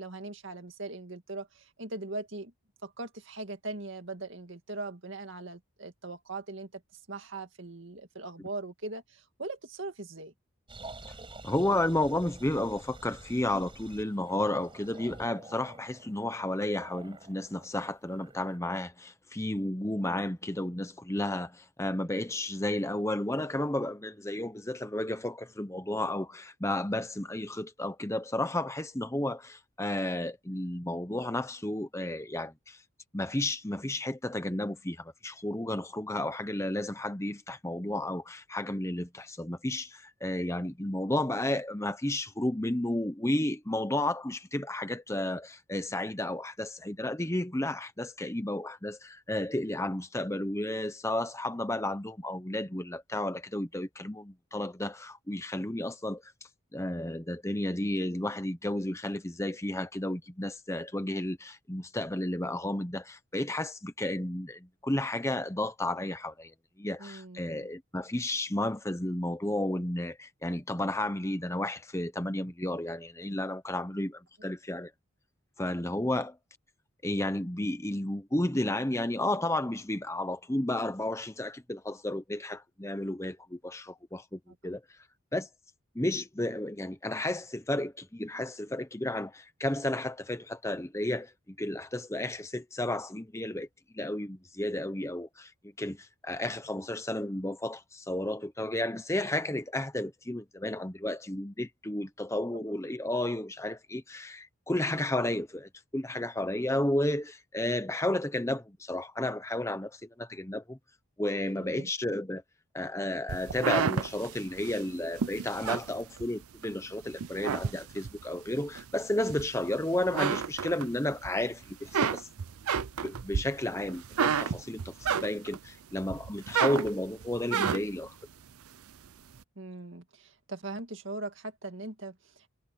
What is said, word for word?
لو هنمشي على مثال إنجلترا، أنت دلوقتي فكّرت في حاجة تانية بدل إنجلترا بناءً على الت التوقعات اللي أنت بتسمعها في ال في الأخبار وكده، والّا بتتصرّف إزاي؟ هو الموضوع مش بيبقى بافكّر فيه على طول ليل نهار أو كده، بيبقى بصراحة باحس إن هو حواليّا، حوالين في الناس نفسها حتى اللي أنا باتعامل معاها، في وجوم عام كده والناس كلّها آآ ما بقِتش زي الأول، وأنا كمان بابقى من زيّهم بالذات لمّا باجي أفكّر في الموضوع أو ب بارسم أي خطط أو كده، بصراحة باحس إن هو آآ الموضوع نفسه آآ يعني ما فيش ما فيش حتّة تجنّبوا فيها، ما فيش خروجة نخرجها أو حاجة إلا لازم حد يفتح موضوع أو حاجة من اللي بتحصل، ما فيش آآ يعني الموضوع بقى ما فيش هروب منّه، وموضوعات مش بتبقى حاجات آآ سعيدة أو أحداث سعيدة، لأ دي هي كلّها أحداث كئيبة وأحداث آآ تقلق على المستقبل، وسواء صحابنا بقى اللي عندهم أولاد والّا بتاع والّا كده ويبدأوا يتكلّموا بالمنطلق ده، ويخلّوني أصلًا آآ ده الدنيا دي الواحد يتجوّز ويخلّف إزاي فيها كده ويجيب ناس ت تواجه ال المستقبل اللي بقى غامض ده، بقيت حاسس بكأن إن كل حاجة ضاغطة عليّا حواليّا، إن هي إمم. آآ ما فيش منفذ للموضوع وإن يعني طَب أنا هاعمل إيه؟ ده أنا واحد في تمانية مليار يعني أنا إيه اللي أنا ممكن أعمله يبقى مختلف يعني؟ فاللي هو يعني ب الوجود العام يعني آه طبعًا مش بيبقى على طول بقى أربعة وعشرين ساعة، أكيد بنهزر وبنضحك وبنعمل وباكل وباشرب وباخرج وكده، بس مش ب يعني أنا حاسس الفرق الكبير، حاسس الفرق الكبير عن كام سنة حتى فاتوا، حتى اللي هي يمكن الأحداث بآخر ستة، سبع سنين هي اللي بقت تقيلة أوي وبزيادة أوي، أو يمكن أ آخر خمستاشر سنة من فترة الثورات وبتاع يعني، بس هي الحياة كانت أهدى بكتير من زمان عن دلوقتي، والنت والتطوّر والAI ومش عارف إيه، كل حاجة حواليّا، ف في كل حاجة حواليّا و آآ باحاول أتجنّبهم بصراحة، أنا باحاول عن نفسي إن أنا أتجنّبهم، وما بقيتش ب أ أ أتابع النشرات اللي هي ال بقيت عملت unfollow لكل النشرات الإخبارية اللي عندي على الفيسبوك أو غيره، بس الناس بتشيّر وأنا ما عنديش مشكلة من إن أنا أبقى عارف اللي بيحصل، بس ب بشكل عام، تفاصيل التفاصيل بقى يمكن لمّا أبقى متحوّط بالموضوع هو ده اللي بيضايقني أكتر. إمم. تفهّمت شعورك حتى إن أنت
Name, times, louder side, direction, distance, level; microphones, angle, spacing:
voice 1, 0.0-2.5 2.8-10.3 67.0-67.7 84.5-84.8 102.5-102.7 111.6-111.9 129.6-132.5, right 2 dB, 60° right, 2.2 m, -40 dB
sound 1, 10.7-18.6, right 2 dB, 25° right, 5.4 m, -49 dB
voice 2, 11.4-32.8 33.1-56.3 56.7-74.9 75.6-76.4 77.0-84.8 85.3-85.5 85.9-93.7 93.9-95.5 95.8-110.8 111.2-112.4 112.7-122.3 123.0-128.2, left 1 dB, 15° left, 0.9 m, -32 dB
sound 2, 113.3-116.7 117.1-118.2 118.7-119.7 120.0-121.3 121.6-125.7 126.1-128.1, right 6 dB, 90° right, 0.6 m, -31 dB
head